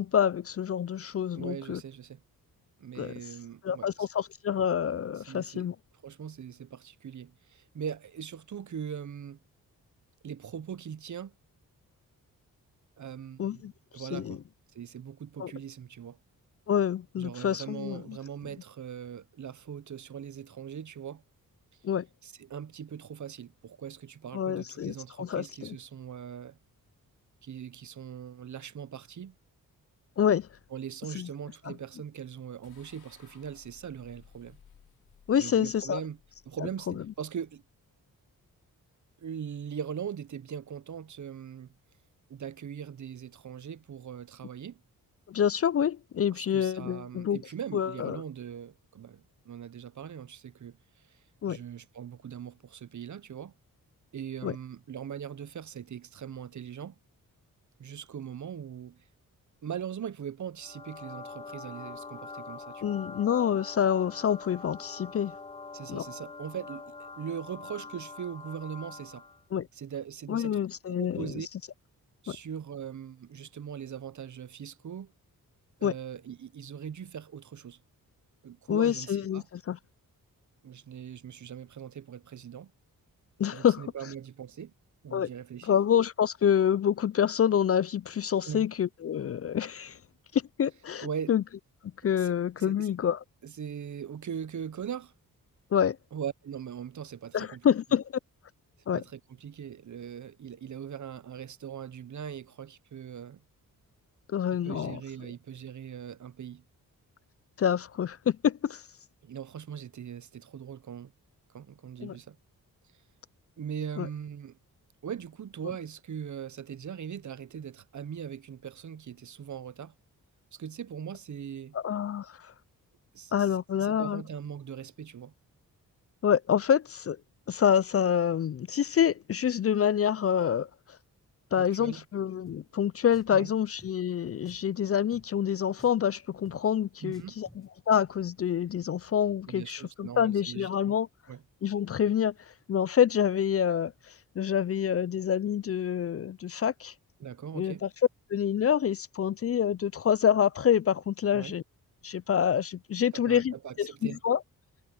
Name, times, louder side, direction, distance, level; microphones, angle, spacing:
voice 1, 0.0-1.8 3.0-3.1 3.6-5.8 13.4-14.4 15.4-15.5 16.7-18.2 21.8-22.1 24.3-25.8 30.2-30.5 31.1-31.3 31.7-31.8 35.3-36.0 36.6-36.7 45.3-47.4 47.7-48.2 51.4-51.6 54.4-54.6 62.8-65.3 65.9-66.1 69.5-69.7 70.3-71.4 72.3-72.4 75.8-75.9 78.7-79.8 83.4-83.8 85.1-85.3 85.6-90.0 90.3-91.4 92.0-93.2 95.7-96.0 97.3-98.0 98.9-99.0 104.3-105.0 107.6-108.8 112.0-112.1 114.0-114.1 121.7-122.5 123.3-124.2 126.2-127.2 127.5-130.7 131.5-137.5 137.9-141.1 141.6-142.3 142.7-143.9 144.4-146.9 147.5-147.9 148.3-151.6 152.0-154.4, left 9 dB, 40° left, 0.4 m, -27 dB
voice 2, 1.3-2.2 2.8-3.9 5.2-5.7 6.0-9.4 10.2-11.3 13.0-14.4 14.7-16.2 17.2-21.2 22.2-26.6 27.4-29.3 30.7-34.6 35.4-36.2 36.4-37.6 39.2-41.7 42.3-44.8 46.3-50.8 51.1-51.2 51.5-53.5 54.1-56.9 57.8-59.0 59.6-62.8 65.7-69.2 69.7-70.6 70.9-71.5 72.2-75.1 75.8-77.8 78.4-79.5 80.6-82.7 83.5-84.7 85.0-85.8 88.4-88.7 91.0-91.3 92.1-92.3 92.6-92.9 93.4-95.1 96.1-97.6 98.9-103.4 104.5-106.6 109.2-111.1 111.5-112.4 113.6-114.6 115.0-119.9 120.5-121.7 123.1-123.5 123.8-125.3 131.6-132.0 133.3-133.5 137.0-137.4 139.5-140.9 141.3-141.4 147.2-147.8 151.3-151.6 153.1-154.2, right 8 dB, 50° right, 0.9 m, -40 dB
sound 1, 32.6-38.0, left 8 dB, 80° left, 6.4 m, -60 dB
sound 2, 60.6-69.4, left 4 dB, 15° left, 0.8 m, -44 dB
Drum, 132.5-132.6 133.1-133.4 133.8-133.9 134.4-134.7 135.1-135.3 135.8-136.0 136.5-136.6 137.1-137.6, equal, ahead, 1.5 m, -54 dB
cardioid pair, 60°, 37 cm